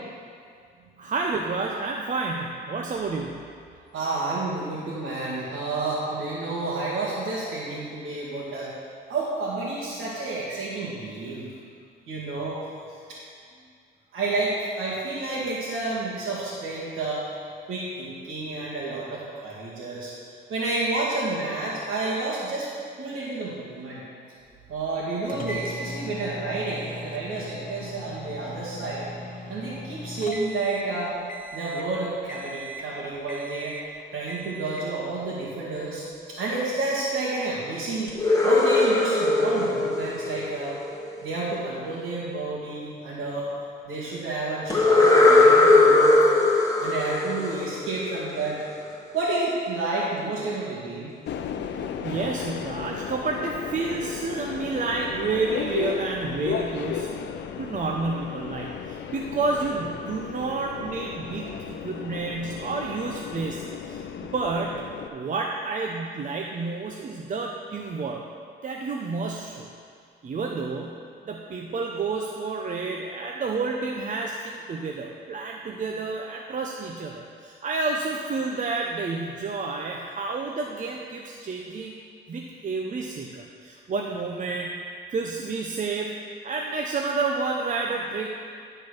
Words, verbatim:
Hi Rukraj, I'm fine. What's about you? Ah, I'm doing too, man. Uh, you know, I was just thinking today about uh, how kabaddi is such an exciting game. You know, I like. I feel like it's a mix of strength, uh, quick thinking, and a lot of courageous. When I watch a match, I was just pulled into the movement. Uh, do you know, they, especially when a rider riders enters on the other side, and they keep saying like uh, the word kabaddi, kabaddi, while they're trying to dodge all the defenders, and it's just like an amazing how they use small movements like uh, they have to control their body, and uh, they should have a sharp mind to move, and they have to escape from that. What do you like most about the game? Yes, Raj, Kapati feels me like very real and very close to normal people life because you do not need big equipment or use place. But what I like most is the teamwork that you must show. Even though the people goes for raid and the whole team has stick together, plan together and trust each other. I also feel that they enjoy how the game keeps changing with every second. One moment feels me safe and next another one rider trick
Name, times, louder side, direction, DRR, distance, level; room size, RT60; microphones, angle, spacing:
voice 1, 1.0-3.5 52.0-57.2 57.6-64.8 65.1-68.2 68.6-69.7 70.2-71.0 71.3-82.0 82.3-84.8 85.1-86.1 86.4-88.3, right 3 dB, 40° right, 1 dB, 0.7 m, -30 dB
voice 2, 3.9-8.7 9.1-11.5 12.1-12.6 14.1-17.2 17.7-20.1 20.5-22.7 23.0-24.0 24.7-29.1 29.5-31.2 31.5-33.8 34.1-36.1 36.4-38.1 38.4-40.8 41.2-43.5 43.9-46.1 46.5-48.7 49.1-51.1, right 2 dB, 80° right, -8 dB, 2.0 m, -30 dB
sound 1, 25.3-30.9 31.3-31.9 32.3-32.9 33.3-33.9 34.3-34.9, equal, 45° left, 1.0 m, -38 dB
sound 2, 38.1-41.0 44.7-48.4, left 2 dB, 15° left, 1.4 m, -19 dB
Subway metro underground, 51.3-65.1, left 7 dB, 65° left, 0.6 m, -34 dB
11.5 x 4.4 x 6.5 m, 2.2 s
cardioid pair, 90°, 20 cm